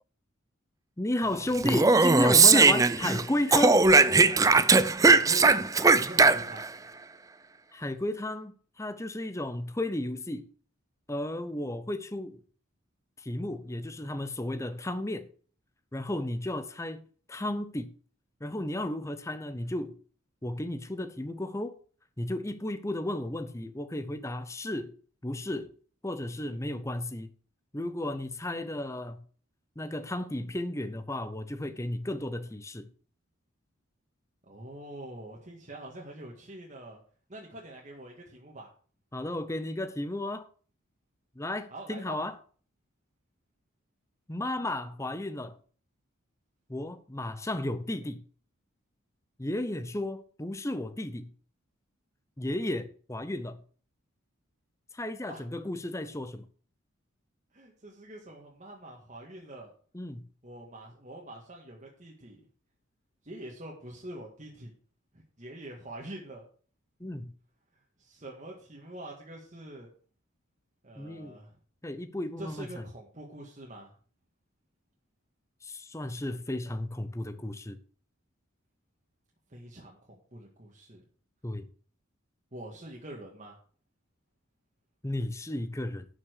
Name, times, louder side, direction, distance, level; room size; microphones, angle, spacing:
voice 1, 1.0-3.8 7.7-10.5 11.1-12.4 13.2-15.3 15.9-17.9 18.4-20.0 20.4-21.8 22.2-24.9 25.2-25.7 26.0-27.3 27.7-29.2 29.8-32.9 39.1-40.5 41.4-42.4 44.3-45.6 46.7-48.2 49.4-51.3 52.4-53.6 54.9-56.5 59.9-60.3 67.0-67.3 71.0-71.4 71.8-72.8 75.6-77.8 81.4-81.7 85.0-86.1, left 1 dB, 15° left, 0.7 m, -33 dB
Speech, 1.6-3.2 3.5-6.7, right 4 dB, 15° right, 0.4 m, -19 dB
voice 2, 5.1-6.7 34.4-37.0 37.3-38.7 41.7-42.2 55.2-55.5 57.5-59.7 60.4-62.4 63.2-64.7 65.1-66.5 68.0-69.9 70.8-71.6 72.4-73.9 79.5-81.0 82.5-83.6, right 1 dB, 35° right, 1.8 m, -45 dB
11.0 x 6.0 x 6.4 m
head